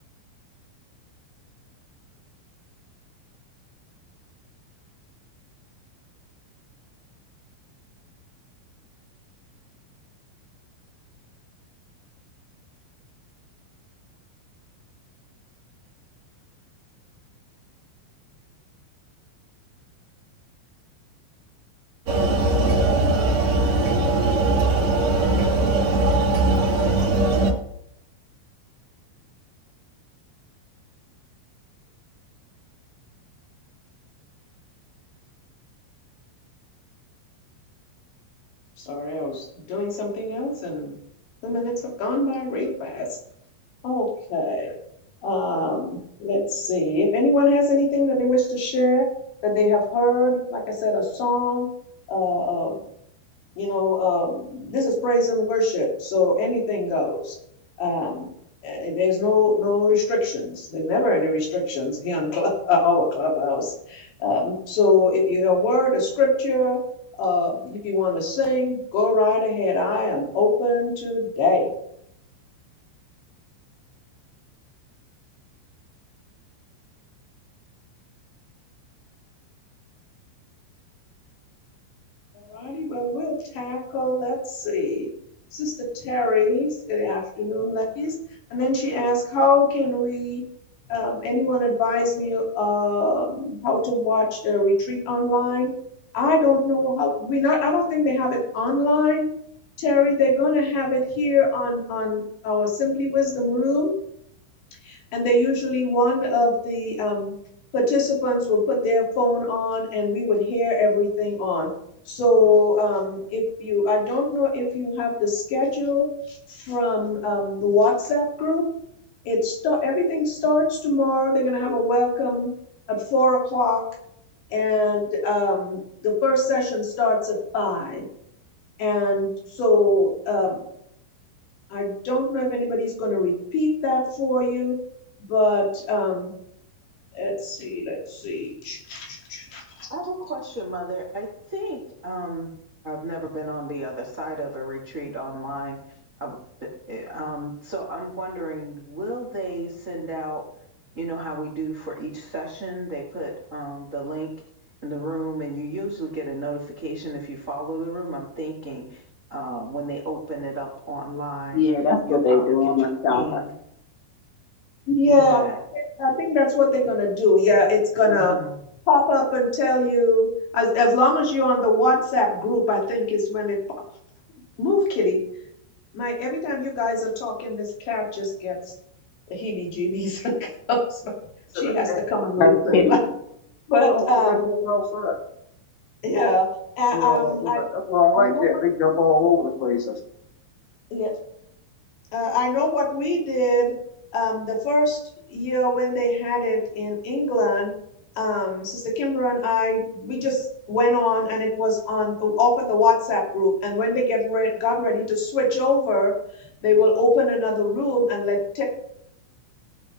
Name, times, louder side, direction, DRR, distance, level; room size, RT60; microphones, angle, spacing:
sound 1, 22.1-27.5, right 2 dB, 65° right, 1.3 m, -20 dB
voice 1, 38.8-40.9 41.4-43.1 43.8-44.7 45.2-49.1 49.4-51.7 52.1-52.8 53.6-57.4 57.8-58.3 58.6-66.8 67.2-71.7 82.4-85.1 85.5-85.7 86.0-88.1 88.5-90.4 90.9-95.7 96.1-99.3 99.8-103.9 104.9-107.3 107.7-111.7 112.1-116.1 116.5-118.6 119.3-122.5 122.9-123.8 124.5-128.1 128.8-130.6 131.7-134.8 135.3-136.3 137.2-139.6 164.9-165.4 165.7-168.4 168.9-173.6 174.6-175.2 175.9-178.6 179.3-181.1 181.5-183.0 183.7-184.4 186.0-186.5 186.8-187.6 188.1-189.0 190.9-191.1 192.1-193.7 194.1-195.0 195.3-197.7 198.2-206.1 206.6-208.6, left 2 dB, 60° left, -1 dB, 5.0 m, -22 dB
voice 2, 139.8-142.5 142.8-150.4 150.9-154.3 154.8-159.0 159.3-161.7 162.0-163.5 165.0-165.5 168.0-168.5, right 1 dB, 85° right, -1 dB, 0.7 m, -32 dB
voice 3, 161.5-163.4 181.6-182.1 182.4-183.0 183.9-185.2 186.9-190.0, left 4 dB, 80° left, 4 dB, 4.0 m, -21 dB
18.5 x 8.2 x 3.6 m, 0.72 s
omnidirectional pair, 5.8 m